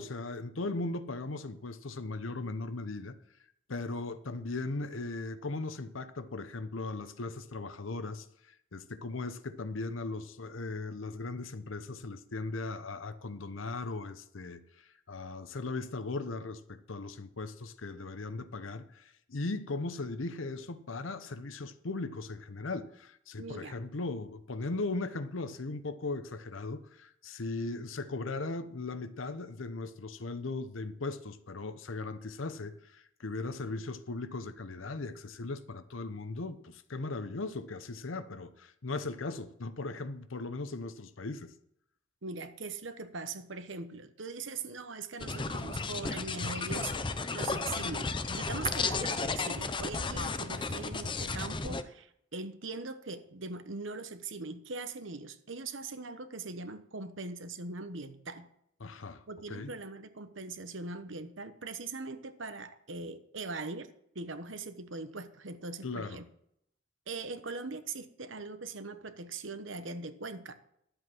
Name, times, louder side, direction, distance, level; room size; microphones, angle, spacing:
voice 1, 0.0-3.2 3.7-41.5 58.8-59.7 65.8-66.2, left 3 dB, 85° left, 0.9 m, -38 dB
voice 2, 23.4-23.8 42.2-58.5 59.3-66.2 67.1-70.5, right 3 dB, 75° right, 1.1 m, -41 dB
sound 1, 45.2-51.8, left 4 dB, 25° left, 0.6 m, -34 dB
11.5 x 8.0 x 6.1 m
head